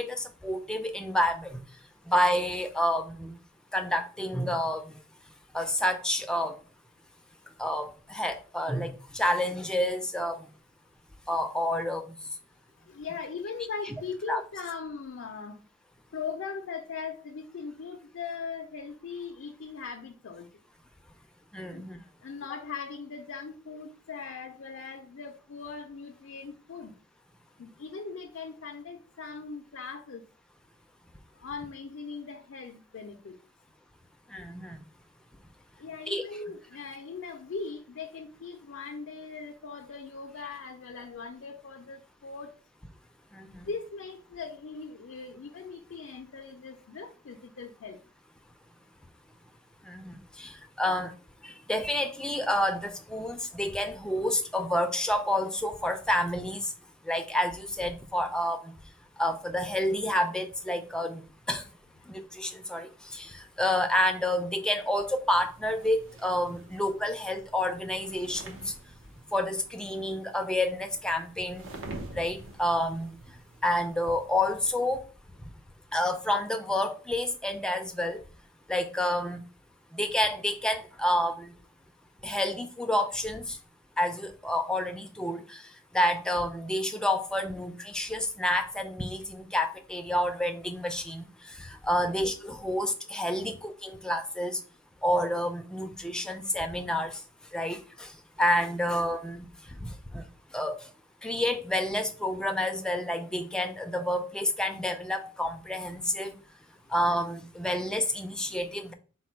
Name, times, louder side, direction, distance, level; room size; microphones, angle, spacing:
voice 1, 0.0-1.6 2.1-3.3 3.7-4.9 5.5-6.6 7.6-10.5 11.3-12.2 14.3-14.4 21.5-22.0 34.3-34.8 36.1-36.2 43.3-43.7 49.9-51.1 51.4-56.7 57.1-58.7 59.2-61.6 62.1-68.7 69.3-71.7 72.2-73.2 73.6-75.0 75.9-78.2 78.7-79.4 79.9-81.5 82.2-83.6 84.0-85.6 85.9-94.6 95.0-97.2 97.5-98.1 98.4-99.5 99.8-100.2 100.5-100.8 101.2-106.3 106.9-108.9, left 1 dB, 5° left, 0.4 m, -29 dB
voice 2, 12.9-15.6 16.1-20.5 21.7-21.8 22.2-27.0 27.6-30.2 31.4-33.4 35.8-42.5 43.6-48.0 92.0-92.1, left 5 dB, 65° left, 0.4 m, -40 dB
sound 1, 65.3-74.8, right 2 dB, 75° right, 0.8 m, -48 dB
4.2 x 2.2 x 4.4 m
head